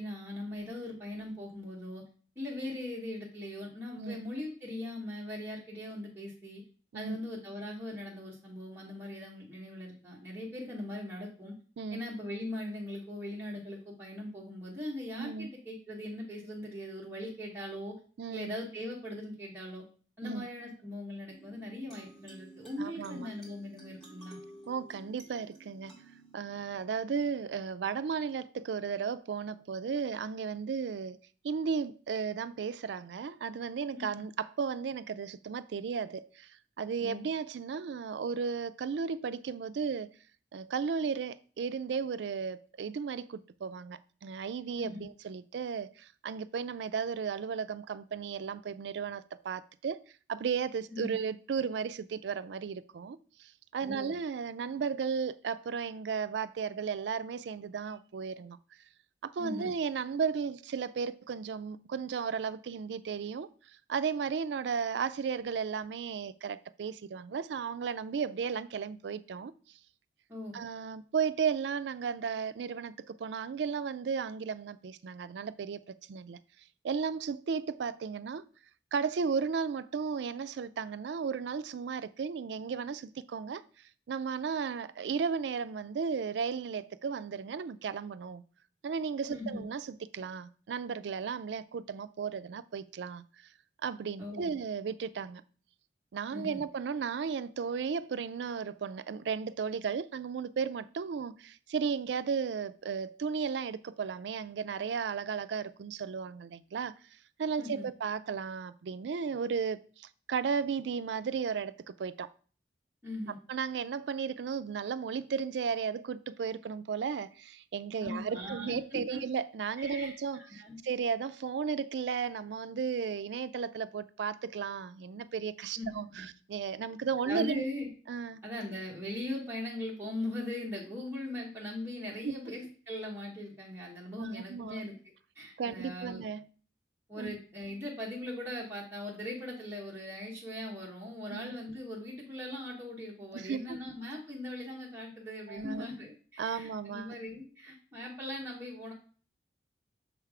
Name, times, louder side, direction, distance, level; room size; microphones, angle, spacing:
voice 1, 0.0-2.0 2.4-6.6 6.9-11.5 11.9-17.9 18.3-19.8 20.2-24.4 33.9-34.2 37.0-37.2 44.8-45.0 50.9-51.1 53.8-54.1 59.4-59.7 70.3-70.6 89.3-89.6 94.2-94.5 96.3-96.6 107.6-107.9 113.0-113.4 118.0-119.2 119.8-120.8 125.8-126.2 127.2-127.9 128.4-134.9 135.3-136.2 137.1-148.9, left 1 dB, 15° right, 1.1 m, -40 dB
voice 2, 15.2-15.5 18.2-18.5 20.2-20.5 22.8-23.3 24.7-25.9 26.3-31.2 31.4-40.1 40.5-50.0 50.3-58.6 59.2-63.5 63.9-69.5 70.5-76.4 76.8-78.4 78.9-83.6 84.1-88.4 88.8-93.2 93.8-95.4 96.1-106.9 107.4-112.3 113.5-120.4 120.8-127.6 128.1-128.4 132.2-132.3 134.2-134.8 135.6-136.5 137.2-137.4 141.3-141.6 143.3-143.8 145.5-145.9 146.4-147.1, right 6 dB, 80° right, 0.4 m, -34 dB
sound 1, 21.3-28.3, right 1 dB, ahead, 1.9 m, -54 dB
6.3 x 3.3 x 4.8 m
head